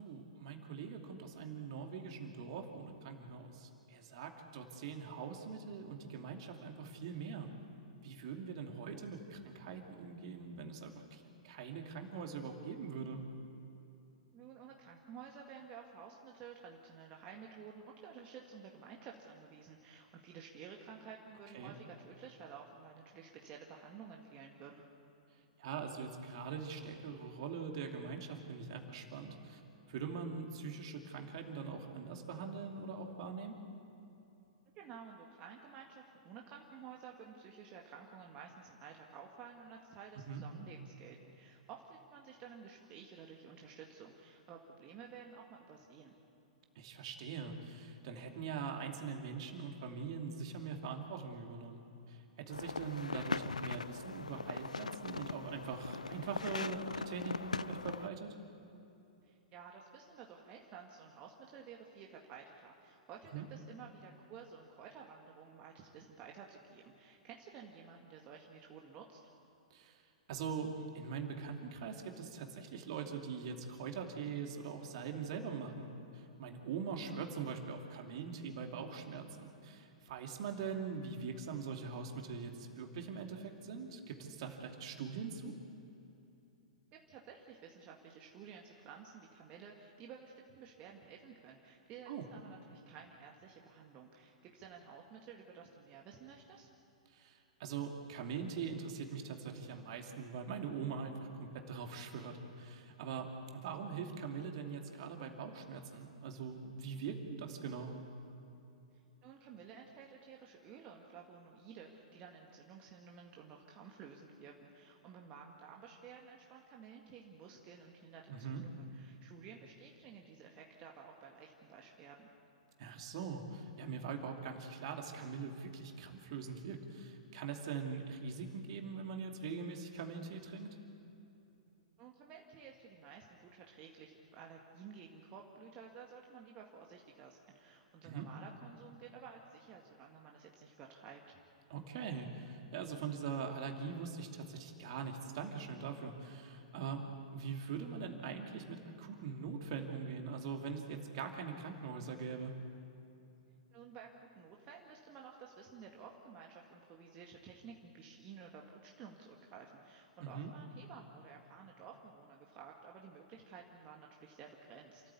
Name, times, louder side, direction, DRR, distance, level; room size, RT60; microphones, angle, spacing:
voice 1, 0.0-7.5 8.0-13.2 21.5-21.7 25.6-29.6 29.9-33.5 40.2-40.4 46.7-51.8 52.1-58.3 63.3-63.5 69.7-70.0 70.3-75.9 76.1-85.5 92.1-92.3 97.1-108.0 118.3-118.6 122.8-130.7 138.0-138.3 141.7-147.0 147.3-152.5 160.2-160.5, right 6 dB, 55° right, 3 dB, 2.6 m, -42 dB
voice 2, 14.3-24.8 34.7-46.1 59.2-69.3 86.9-96.7 109.2-122.3 132.0-141.4 153.7-165.0, right 6 dB, 35° right, 0 dB, 1.9 m, -53 dB
sound 1, 52.5-58.1, left 4 dB, 85° left, 0.5 m, -40 dB
28.5 x 14.0 x 8.5 m, 2.9 s
figure-of-eight pair, 110°, 4 cm